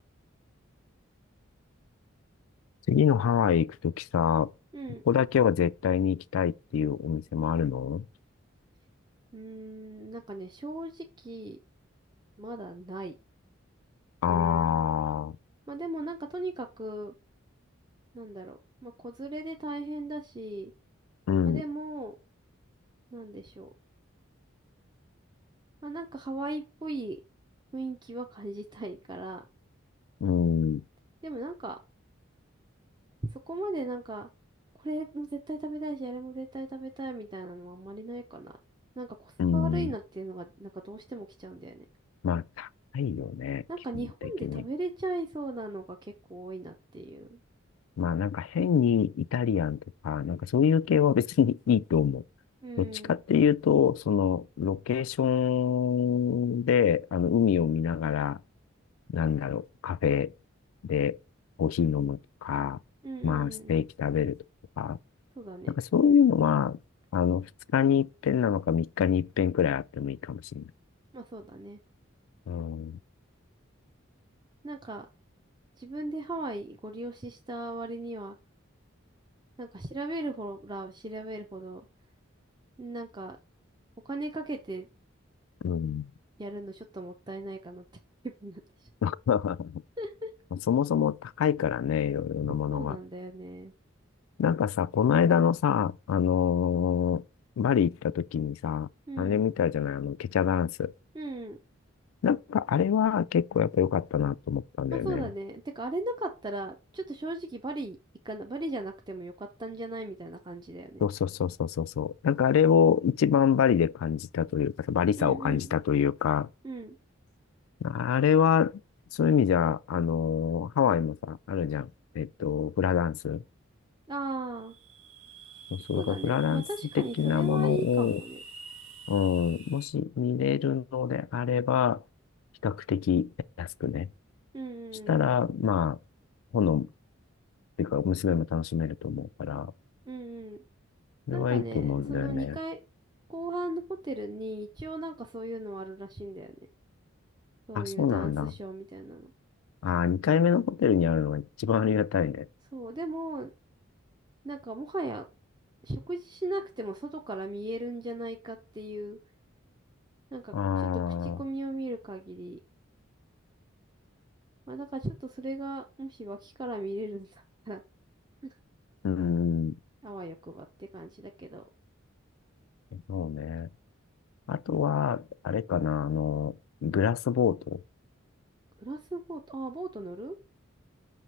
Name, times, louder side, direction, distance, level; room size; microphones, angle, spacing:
voice 1, 2.9-4.5 5.1-8.1 14.2-15.3 21.3-21.6 30.2-30.8 39.4-39.9 42.2-42.7 42.9-43.6 43.9-44.6 48.0-52.2 52.8-58.4 59.1-60.3 60.8-61.2 61.6-62.8 63.2-64.4 64.8-65.0 65.7-66.8 67.1-70.6 72.5-73.0 85.6-86.1 89.0-89.8 90.7-93.0 94.4-97.2 97.6-98.9 99.2-100.9 102.2-105.3 111.0-116.5 117.8-118.8 119.1-123.4 125.7-126.7 126.9-128.2 129.1-132.0 132.6-133.3 133.6-134.1 135.1-136.0 136.5-136.9 137.8-139.7 141.3-142.6 147.7-148.5 149.8-152.5 160.5-161.4 169.0-169.8 172.9-173.7 174.5-177.8, left 8 dB, 85° left, 0.3 m, -26 dB
voice 2, 9.3-11.6 12.4-13.1 14.3-14.9 15.7-17.1 18.1-20.7 21.4-22.1 23.1-23.7 25.8-27.2 27.7-29.4 31.2-31.8 33.3-34.3 34.8-38.5 39.0-41.8 43.7-47.4 52.6-53.2 63.0-63.8 65.4-65.7 71.1-71.8 74.6-75.1 75.8-78.4 79.6-81.8 82.8-83.4 84.0-84.9 86.4-87.8 88.2-88.9 90.0-90.3 92.4-93.7 99.1-99.4 101.1-101.6 104.9-108.0 108.2-111.0 115.2-115.7 116.6-117.0 124.1-124.7 125.9-128.4 134.5-135.2 140.1-140.6 141.3-142.8 143.3-146.5 147.7-149.3 152.7-153.5 154.4-155.3 155.8-159.2 160.3-160.9 161.2-162.6 164.7-167.8 170.0-171.6 178.8-180.4, right 2 dB, 20° right, 0.5 m, -37 dB
sound 1, 124.5-129.9, right 5 dB, 85° right, 1.4 m, -48 dB
5.8 x 3.1 x 5.4 m
head